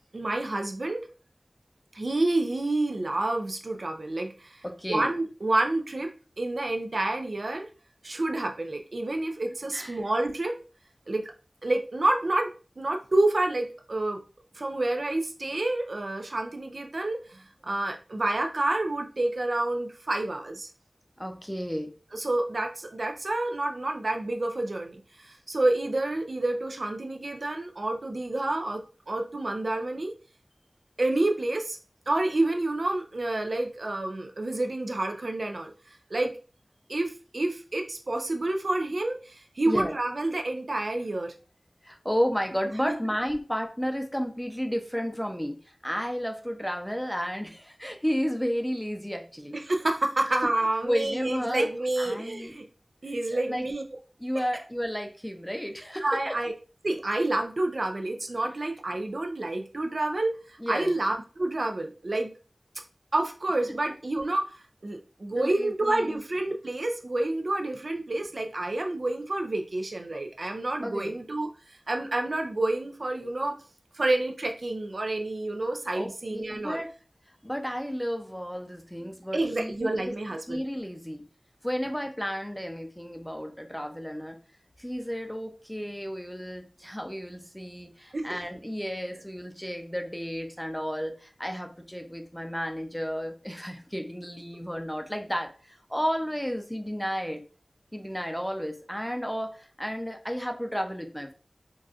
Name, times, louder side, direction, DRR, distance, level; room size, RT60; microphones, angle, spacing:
voice 1, 0.1-1.1 1.9-7.7 8.0-10.5 11.1-11.3 11.6-14.2 14.5-20.7 22.1-30.1 31.0-31.8 32.1-36.3 36.9-41.3 42.8-42.9 49.5-52.7 53.0-53.8 56.0-56.5 56.8-62.3 63.1-73.6 73.9-76.8 79.3-80.6 88.1-88.3, right 2 dB, 70° right, 4 dB, 0.4 m, -29 dB
voice 2, 4.6-5.1 9.7-10.0 21.2-21.9 39.7-39.9 41.8-49.6 50.8-51.7 52.0-52.6 53.3-53.6 54.2-56.4 60.6-60.9 65.3-66.2 70.8-71.1 75.9-76.9 77.4-80.1 80.5-81.2 81.6-84.4 84.8-97.4 97.9-101.3, equal, 5° left, 4 dB, 0.5 m, -32 dB
3.9 x 2.3 x 2.4 m, 0.36 s
wide cardioid pair, 55°, 0 cm